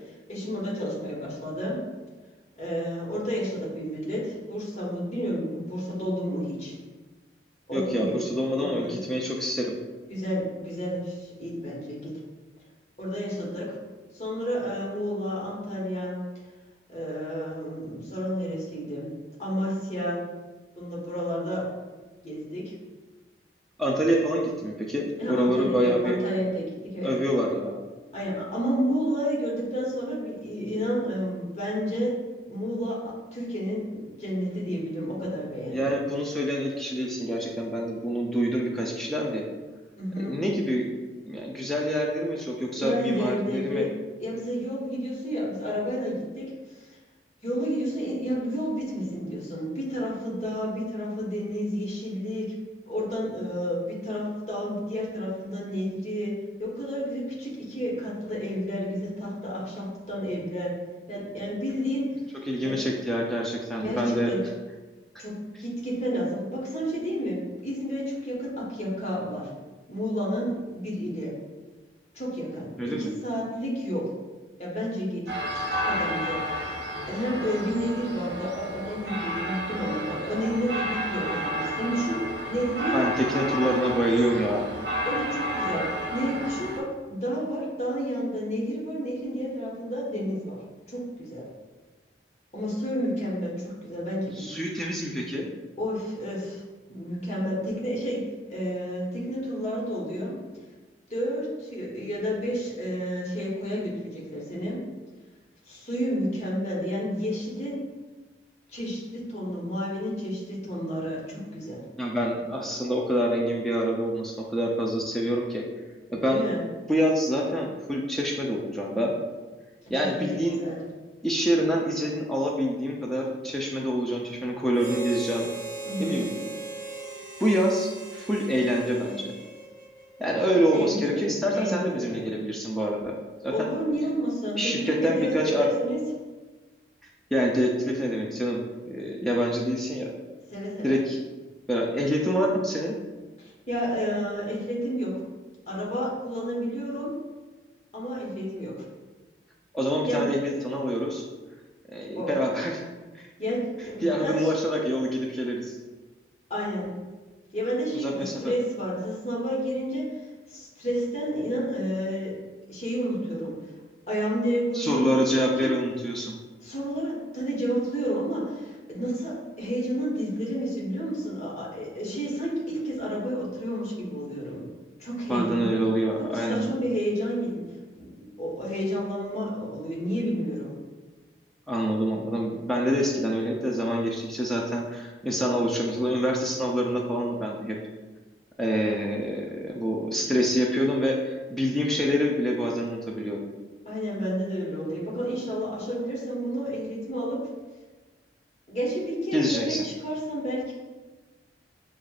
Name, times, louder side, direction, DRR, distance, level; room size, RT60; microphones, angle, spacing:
voice 1, 0.3-1.8 2.6-6.7 7.7-8.1 8.6-9.1 10.1-12.1 13.0-13.7 14.1-16.2 16.9-19.1 19.4-20.2 20.8-21.7 22.2-22.7 25.2-27.1 28.1-32.1 32.5-35.8 40.0-40.3 42.7-43.9 44.2-46.9 47.4-52.5 52.9-56.3 56.6-60.7 61.1-62.0 62.6-62.7 63.8-64.4 65.2-65.3 65.6-69.5 69.9-71.3 72.1-74.1 74.6-75.3 75.8-76.7 77.1-82.2 82.5-83.0 85.1-90.6 90.9-91.5 92.5-94.3 95.8-96.6 96.9-98.2 98.5-100.4 101.1-104.8 105.7-107.8 108.7-111.8 116.3-116.6 119.9-120.8 125.9-126.3 130.2-130.4 130.7-132.2 133.5-136.0 140.5-141.0 143.4-145.1 145.7-147.1 147.9-148.7 150.1-150.2 152.1-152.3 153.4-154.5 156.5-156.9 157.5-160.2 160.5-162.3 162.7-163.5 164.1-165.7 166.6-174.6 175.0-175.7 176.2-177.6 178.0-178.1 178.4-180.7 193.8-197.4 198.7-200.7, equal, 35° left, -5 dB, 1.1 m, -30 dB
voice 2, 7.7-9.7 23.8-26.2 27.0-27.7 35.7-39.4 40.2-40.9 41.2-43.9 62.4-64.3 72.8-73.1 82.9-84.7 94.3-95.5 112.0-115.6 116.1-116.4 116.9-119.2 119.9-120.6 121.2-125.5 126.0-126.3 127.4-129.3 130.2-133.1 133.4-133.7 134.5-135.7 137.3-140.1 140.8-141.2 141.7-143.0 149.7-151.2 151.9-152.9 154.0-155.8 157.9-158.5 164.7-166.4 175.3-176.9 181.7-187.8 188.6-193.4 199.3-199.8, equal, ahead, -3 dB, 0.3 m, -26 dB
sound 1, 75.3-86.8, equal, 80° right, 0.7 m, -31 dB
Harmonica, 124.7-130.2, right 3 dB, 50° right, 1.4 m, -39 dB
6.2 x 2.4 x 2.3 m, 1.2 s
head